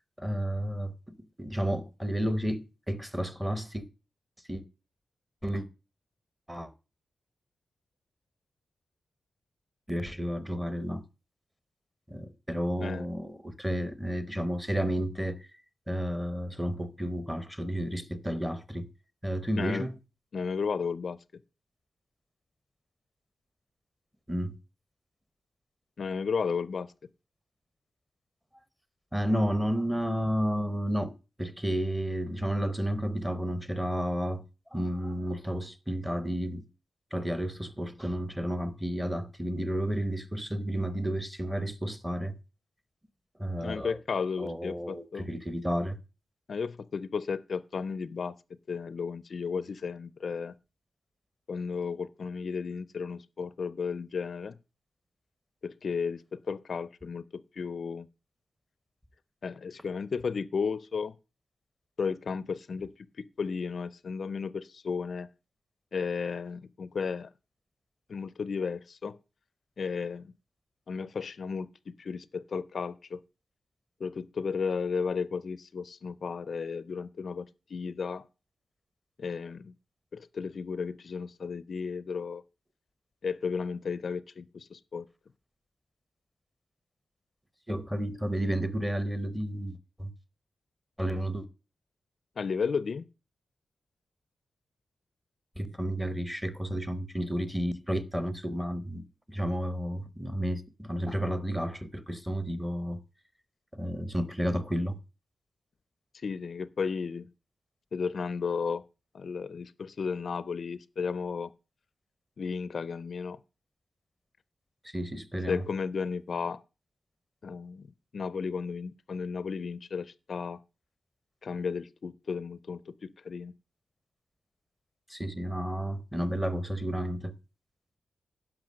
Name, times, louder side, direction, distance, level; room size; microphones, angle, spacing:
voice 1, 0.2-3.8 4.5-4.6 5.4-5.6 6.5-6.7 9.9-11.0 12.1-15.4 15.9-18.9 19.2-19.9 24.3-24.6 29.1-31.1 31.4-34.5 34.7-36.7 37.1-42.4 43.4-44.0 44.4-46.0 87.7-90.1 91.0-91.5 95.6-103.0 103.7-105.0 114.8-115.6 125.1-127.4, equal, 5° right, 0.8 m, -31 dB
voice 2, 20.3-21.2 26.0-26.9 43.6-45.3 46.5-48.4 48.7-50.5 51.5-54.6 55.6-58.1 59.4-61.1 62.0-62.9 63.2-65.3 65.9-67.3 68.1-69.2 69.8-70.3 70.9-73.2 74.0-78.3 79.2-79.7 80.1-82.4 83.2-85.1 92.4-93.0 106.1-107.3 107.9-108.8 109.1-111.5 112.4-113.4 115.5-116.6 117.4-117.9 118.1-120.6 121.4-122.8 123.2-123.5, left 5 dB, 55° left, 0.4 m, -34 dB
10.5 x 6.1 x 6.3 m
wide cardioid pair, 160°, 0 cm